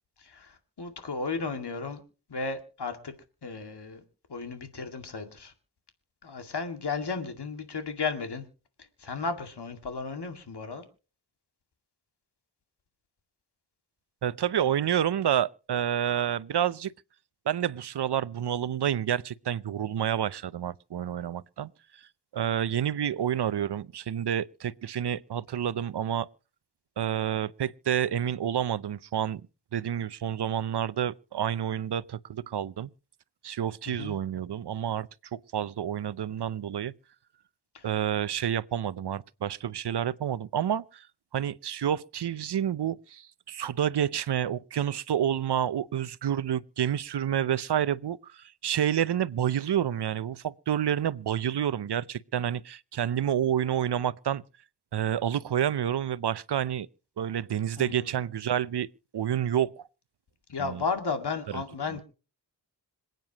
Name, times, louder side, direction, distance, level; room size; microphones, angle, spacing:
voice 1, 0.2-2.0 2.3-3.1 3.4-4.0 4.3-5.5 6.2-8.5 8.8-10.8 33.9-34.2 37.7-37.9 57.8-58.1 60.5-62.0, left 4 dB, 70° left, 2.3 m, -34 dB
voice 2, 14.2-16.9 17.5-21.7 22.3-26.3 27.0-29.4 29.7-32.9 33.4-36.9 37.8-41.0 41.3-54.4 54.9-56.9 57.2-58.9 59.1-59.7 60.6-60.8 61.5-61.6, right 9 dB, 75° right, 0.7 m, -29 dB
26.5 x 9.2 x 3.0 m
wide cardioid pair, 75°, 41 cm